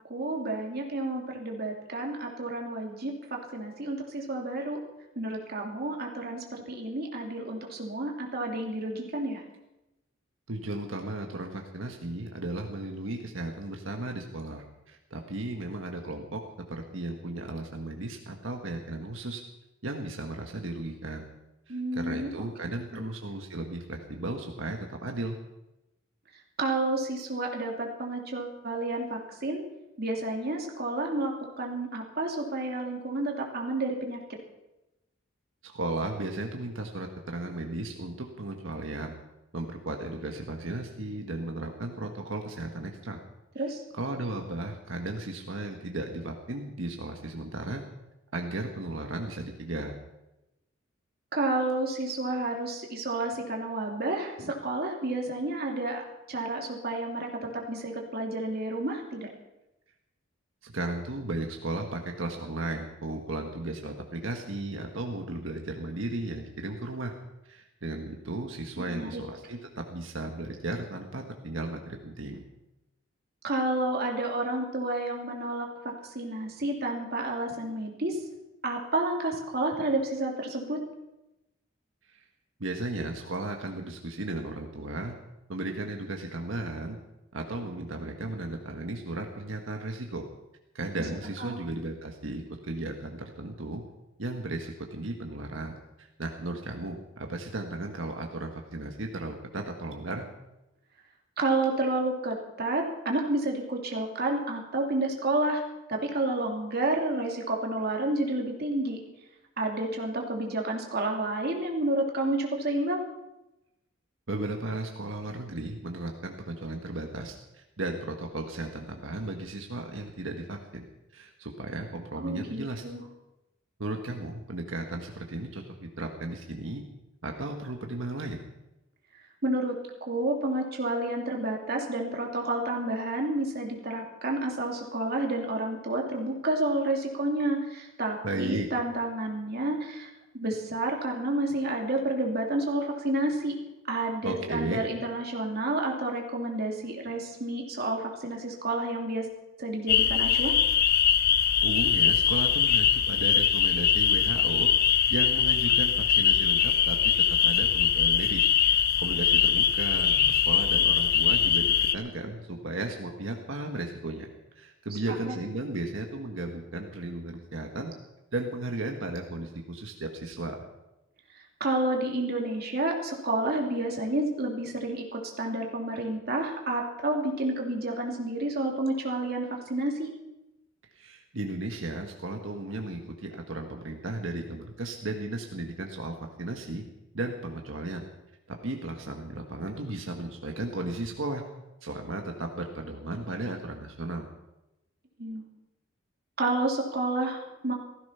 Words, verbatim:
Aku banyak yang memperdebatkan aturan wajib vaksinasi untuk siswa baru. Menurut kamu, aturan seperti ini adil untuk semua atau ada yang dirugikan ya? Tujuan utama aturan vaksinasi adalah melindungi kesehatan bersama di sekolah. Tapi memang ada kelompok seperti yang punya alasan medis atau keyakinan khusus yang bisa merasa dirugikan. Karena Hmm, itu, oke. kadang perlu solusi lebih fleksibel supaya tetap adil. Kalau siswa dapat pengecualian vaksin, biasanya sekolah melakukan apa supaya lingkungan tetap aman dari penyakit? Sekolah biasanya tuh minta surat keterangan medis untuk pengecualian, memperkuat edukasi vaksinasi, dan menerapkan protokol kesehatan ekstra. Terus, Kalau ada wabah, kadang siswa yang tidak divaksin diisolasi sementara agar penularan bisa dicegah. kalau siswa harus isolasi karena wabah, sekolah biasanya ada cara supaya mereka tetap bisa ikut pelajaran dari rumah, tidak? Sekarang tuh banyak sekolah pakai kelas online, pengumpulan tugas lewat aplikasi, atau modul belajar mandiri yang dikirim ke rumah. Dengan itu, siswa yang Menarik. isolasi tetap bisa belajar tanpa tertinggal materi penting. Kalau ada orang tua yang menolak vaksinasi tanpa alasan medis, apa langkah sekolah terhadap siswa tersebut? Biasanya, sekolah akan berdiskusi dengan orang tua, memberikan edukasi tambahan, atau meminta mereka menandatangani surat pernyataan risiko. Kadang, Masuk siswa akal. juga dibatasi ikut kegiatan tertentu yang beresiko tinggi penularan. Nah, menurut kamu, apa sih tantangan kalau aturan vaksinasi terlalu ketat atau longgar? Kalau terlalu ketat, anak bisa dikucilkan atau pindah sekolah. Tapi kalau longgar, risiko penularan jadi lebih tinggi. Ada contoh kebijakan sekolah lain yang menurut kamu cukup seimbang? Beberapa sekolah luar negeri menerapkan pengecualian terbatas dan protokol kesehatan tambahan bagi siswa yang tidak divaksin, supaya Oh komprominya tuh jelas. gitu. Menurut kamu, pendekatan seperti ini cocok diterapkan di sini atau perlu pertimbangan lain? Menurutku, pengecualian terbatas dan protokol tambahan bisa diterapkan asal sekolah dan orang tua terbuka soal resikonya. Tapi Baik, tantangannya besar karena masih ada perdebatan soal vaksinasi. Ada oke. standar internasional atau rekomendasi resmi soal vaksinasi sekolah yang biasa dijadikan acuan? Umumnya, sekolah tuh mengacu pada rekomendasi W H O yang menganjurkan vaksinasi lengkap tapi tetap ada pengecualian medis. Komunikasi terbuka antara sekolah dan orang tua juga ditekankan supaya semua pihak paham resikonya. Kebijakan Sepakat. seimbang biasanya tuh menggabungkan perlindungan kesehatan dan penghargaan pada kondisi khusus setiap siswa. Kalau di Indonesia, sekolah biasanya lebih sering ikut standar pemerintah atau bikin kebijakan sendiri soal pengecualian vaksinasi. Di Indonesia, sekolah tuh umumnya mengikuti aturan pemerintah dari Kemenkes dan Dinas Pendidikan soal vaksinasi dan pengecualian. Tapi pelaksanaan di lapangan tuh bisa menyesuaikan kondisi sekolah selama tetap berpedoman pada aturan nasional. Iya. Kalau sekolah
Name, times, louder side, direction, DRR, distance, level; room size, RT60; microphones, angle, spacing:
voice 1, 0.1-4.8 5.2-9.4 21.7-22.3 22.9-23.1 26.6-29.6 30.0-34.2 43.5-43.8 51.3-56.0 56.3-59.3 68.8-69.2 73.4-78.2 78.6-80.8 91.4-91.6 101.4-105.6 105.9-109.0 109.6-113.0 122.2-123.0 129.4-143.5 143.9-149.3 149.6-150.5 164.9-165.3 171.6-180.1 195.2-195.4 196.4-197.7, right 2 dB, 55° right, 1 dB, 2.8 m, -30 dB
voice 2, 10.5-16.4 16.7-19.4 19.8-21.3 21.7-25.4 35.6-39.1 39.5-43.2 43.9-47.8 48.3-49.9 60.6-67.1 67.4-72.4 82.1-82.2 82.6-85.1 85.5-87.0 87.3-90.2 90.7-93.8 94.2-100.2 114.3-120.8 121.1-122.8 123.8-126.8 127.2-128.4 138.2-138.7 144.2-144.8 151.6-154.7 155.1-164.3 164.6-167.9 168.3-170.6 180.9-186.8 187.1-188.0 188.5-191.4 191.8-194.3, right 2 dB, 90° right, 3 dB, 1.5 m, -35 dB
sound 1, 149.9-161.9, left 9 dB, 50° left, 0.7 m, -22 dB
16.0 x 15.0 x 5.7 m, 0.95 s
head